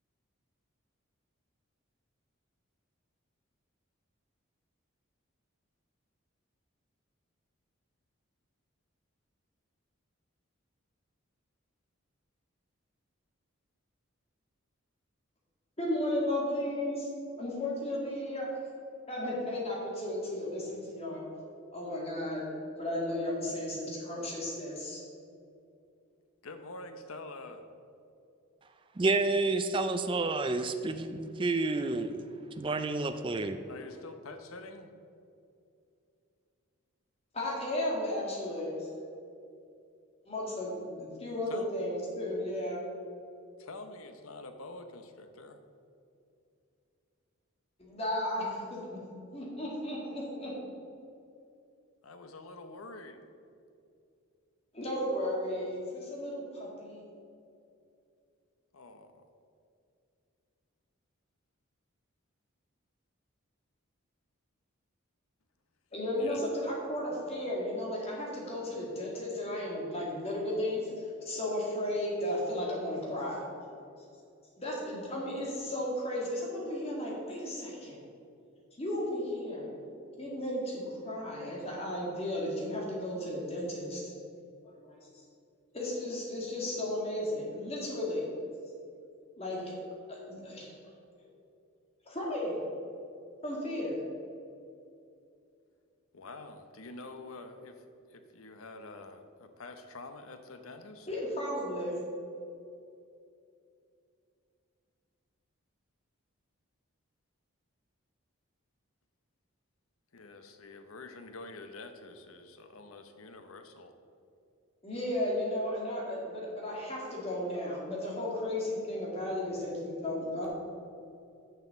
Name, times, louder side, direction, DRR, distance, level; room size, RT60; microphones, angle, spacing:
voice 1, 15.8-17.1 17.4-18.5 19.1-21.2 21.7-22.5 22.8-25.0 37.3-38.9 40.3-42.8 47.8-49.0 49.3-50.5 54.7-57.0 65.9-73.5 74.6-78.0 78.8-79.7 80.2-84.0 84.8-85.1 85.7-88.3 89.4-89.7 90.1-90.7 91.2-91.3 92.1-92.6 93.4-94.0 101.1-102.0 114.8-120.5, left 1 dB, 30° left, -4 dB, 2.0 m, -34 dB
voice 2, 26.4-27.6 33.7-34.9 41.5-41.7 43.6-45.6 52.0-53.2 58.7-59.2 66.2-66.4 96.1-97.8 98.1-101.1 110.1-113.9, left 2 dB, 80° left, 8 dB, 0.8 m, -46 dB
voice 3, 29.0-32.1 32.6-33.6, right 3 dB, 25° right, 8 dB, 0.3 m, -29 dB
6.7 x 6.5 x 6.9 m, 2.6 s
head